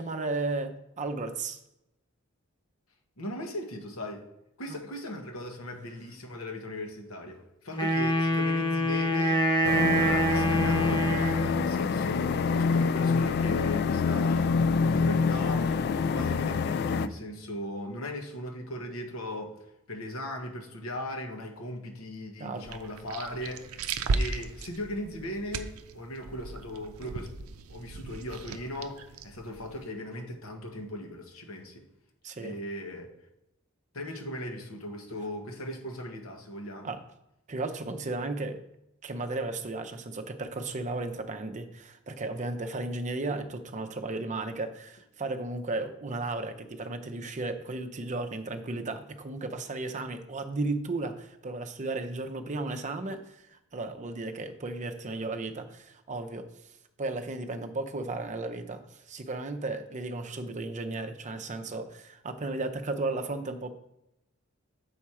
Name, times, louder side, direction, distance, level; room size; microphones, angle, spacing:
voice 1, 0.0-1.6 4.7-4.8 22.4-22.6 32.2-32.5 36.8-37.0 37.5-38.6 39.0-56.4 57.0-63.7, right 2 dB, 35° right, 0.6 m, -34 dB
voice 2, 3.2-4.3 4.6-9.5 9.9-14.6 14.8-15.8 16.1-19.6 19.9-27.3 27.7-31.8 32.4-33.1 33.9-36.9, left 1 dB, 75° left, 1.2 m, -38 dB
Wind instrument woodwind instrument, 7.7-11.7, equal, 20° left, 0.8 m, -25 dB
sound 1, 9.6-17.1, left 5 dB, 50° left, 0.3 m, -26 dB
sound 2, 22.6-29.9, right 3 dB, 85° right, 0.5 m, -36 dB
7.1 x 4.3 x 4.8 m
head